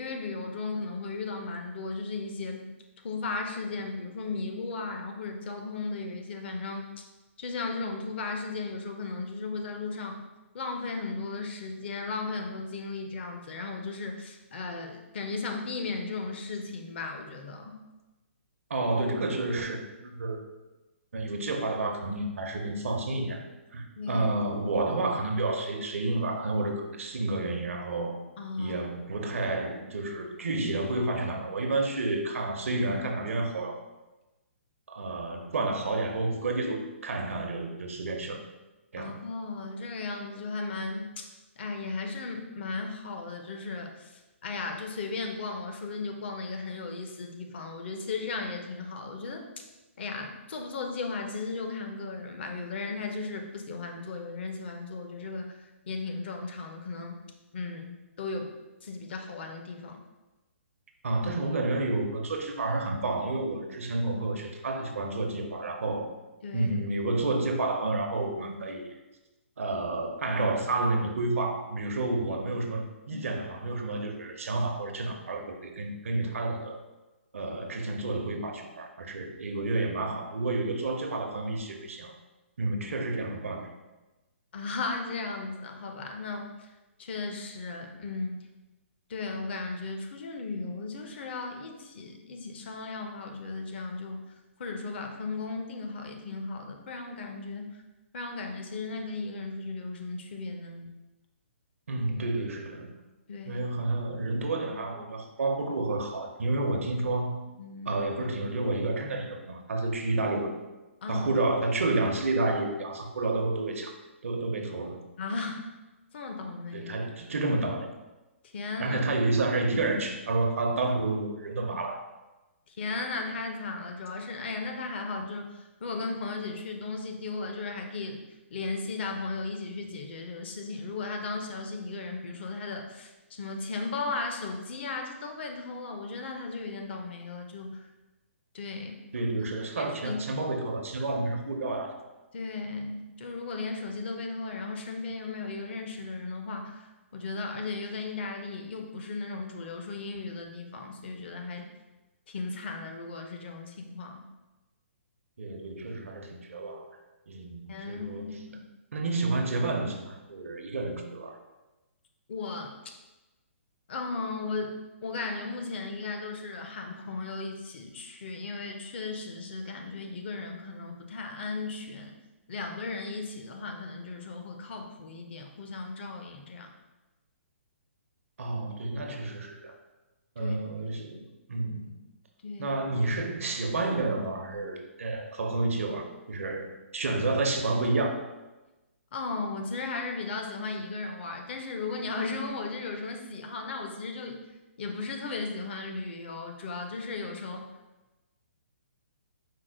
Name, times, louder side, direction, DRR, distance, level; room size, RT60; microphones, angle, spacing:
voice 1, 0.0-2.7 3.0-7.0 7.4-10.2 10.5-17.8 24.0-24.3 28.4-28.8 39.0-41.3 41.6-49.5 50.0-55.6 55.9-57.2 57.5-58.5 58.8-60.0 66.4-66.7 73.1-73.2 84.5-86.7 87.0-88.5 89.1-94.2 94.6-97.8 98.1-100.9 103.3-103.7 107.6-107.9 111.0-111.3 115.2-115.6 116.1-116.9 118.5-119.0 122.7-128.2 128.5-137.9 138.5-139.0 139.8-140.2 142.3-151.7 152.3-154.2 157.7-158.7 162.3-162.9 163.9-172.1 172.5-176.7 180.4-180.6 182.4-182.8 189.1-194.4 194.8-197.7, left 3 dB, 55° left, 4 dB, 0.7 m, -36 dB
voice 2, 18.7-20.4 21.1-23.5 23.7-28.2 28.6-33.8 34.9-38.4 38.9-39.2 61.0-66.1 66.5-68.8 69.6-76.8 77.3-82.1 82.6-83.7 101.9-102.9 103.5-107.4 107.9-110.5 111.1-113.9 114.2-115.0 116.7-117.9 118.8-122.0 139.1-141.9 155.4-156.9 157.3-158.3 158.9-161.4 178.4-179.7 180.4-181.2 181.5-181.9 182.6-186.7 186.9-188.2, right 2 dB, 85° right, 4 dB, 0.8 m, -30 dB
4.7 x 2.2 x 4.7 m, 1.1 s
hypercardioid pair, 150°, 7 cm